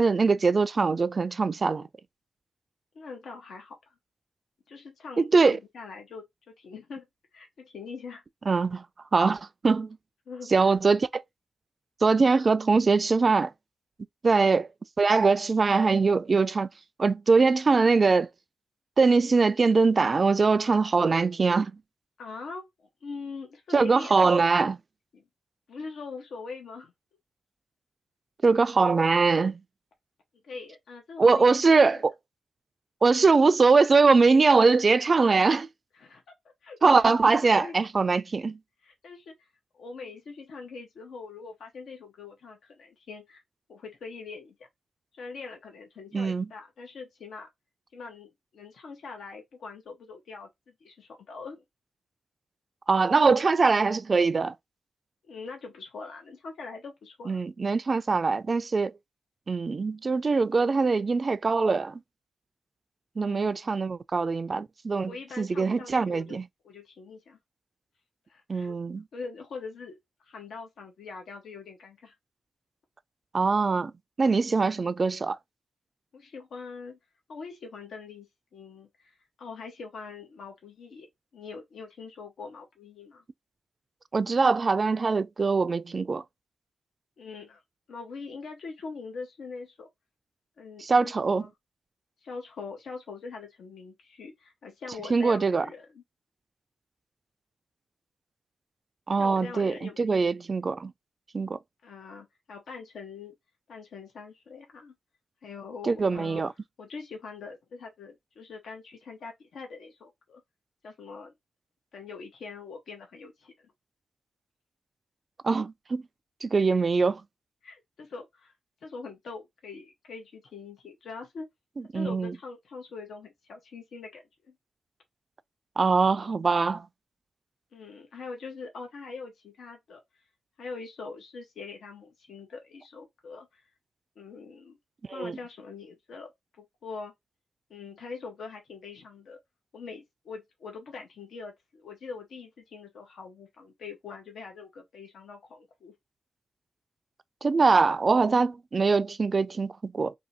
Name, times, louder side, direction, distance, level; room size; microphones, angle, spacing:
voice 1, 0.0-1.8 5.2-5.6 8.5-8.8 9.1-10.0 10.5-11.2 12.0-13.5 14.2-14.7 15.0-16.7 17.0-18.3 19.0-21.7 23.7-24.8 28.4-29.6 31.2-32.1 33.0-35.7 36.8-38.6 46.1-46.5 52.9-54.5 57.3-58.9 59.5-62.0 63.2-65.1 65.4-66.4 68.5-69.0 73.3-73.9 74.2-75.4 84.1-86.2 90.8-91.4 95.1-95.7 99.1-100.9 101.3-101.6 105.9-106.5 115.4-116.0 116.4-117.2 121.9-122.3 125.8-126.8 135.1-135.3 147.4-150.1, right 4 dB, 45° right, 0.3 m, -22 dB
voice 2, 2.9-3.8 4.7-7.1 7.3-8.2 10.3-10.8 14.3-14.5 22.2-24.1 25.1-25.2 25.7-26.9 30.4-32.0 35.9-36.3 36.6-37.8 38.8-39.4 39.7-43.4 43.7-44.6 45.1-47.5 47.9-50.5 50.8-51.6 55.3-57.4 63.2-63.5 65.1-66.4 66.6-67.4 68.3-68.8 69.1-72.1 76.1-77.0 77.3-78.3 78.5-81.1 81.3-83.2 87.2-87.6 87.9-89.9 90.6-91.5 92.2-96.0 99.1-100.0 101.8-103.3 103.7-104.9 105.4-106.4 106.8-110.4 110.8-111.3 111.9-113.7 117.6-118.5 118.8-121.5 121.9-124.5 127.7-130.0 130.6-133.6 134.2-134.8 135.1-136.3 136.6-137.1 137.7-139.4 139.7-145.9, left 4 dB, 85° left, 0.9 m, -43 dB
2.7 x 2.7 x 4.0 m
cardioid pair, 75°, 0 cm